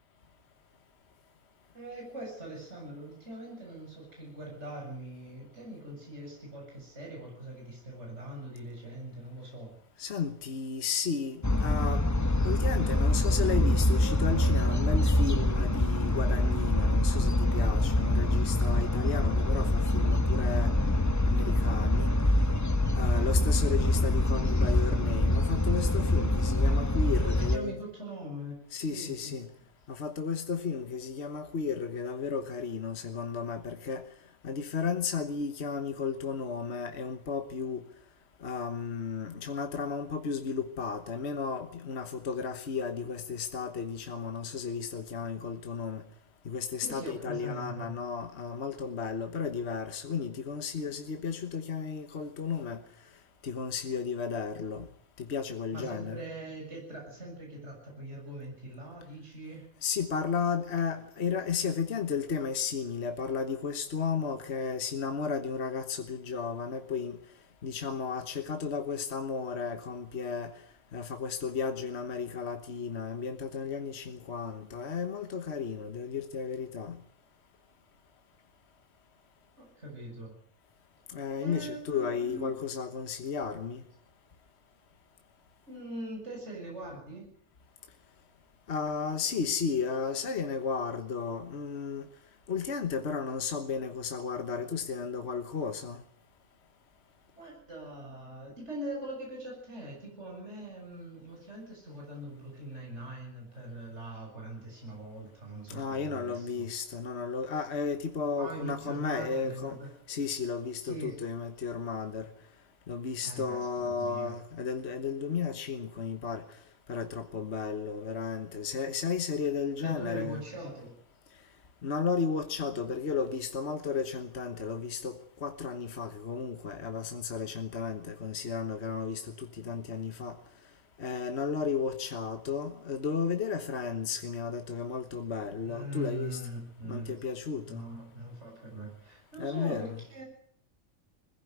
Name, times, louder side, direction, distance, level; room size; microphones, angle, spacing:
voice 1, 1.7-9.7 19.0-19.1 27.2-29.4 46.8-47.9 55.7-59.7 79.6-80.3 81.4-82.6 85.7-87.3 97.4-106.6 107.5-107.6 108.4-109.9 110.8-111.2 113.2-114.3 119.8-120.9 135.6-137.1 137.7-140.2, right 1 dB, 55° right, 7.7 m, -42 dB
voice 2, 10.0-12.0 12.4-20.7 21.2-22.1 22.9-27.8 28.7-29.5 29.9-34.1 34.4-37.8 38.4-46.0 46.4-52.8 53.4-54.9 55.2-56.2 59.8-67.2 67.6-70.5 70.9-77.0 81.1-83.8 88.7-92.1 92.5-96.0 105.7-109.8 110.1-112.3 112.9-116.5 116.9-120.4 121.8-130.4 131.0-136.4 136.8-137.9 139.4-140.0, left 6 dB, 50° left, 1.5 m, -33 dB
sound 1, 11.4-27.6, left 1 dB, 15° left, 0.9 m, -25 dB
21.0 x 16.0 x 9.4 m
omnidirectional pair, 1.4 m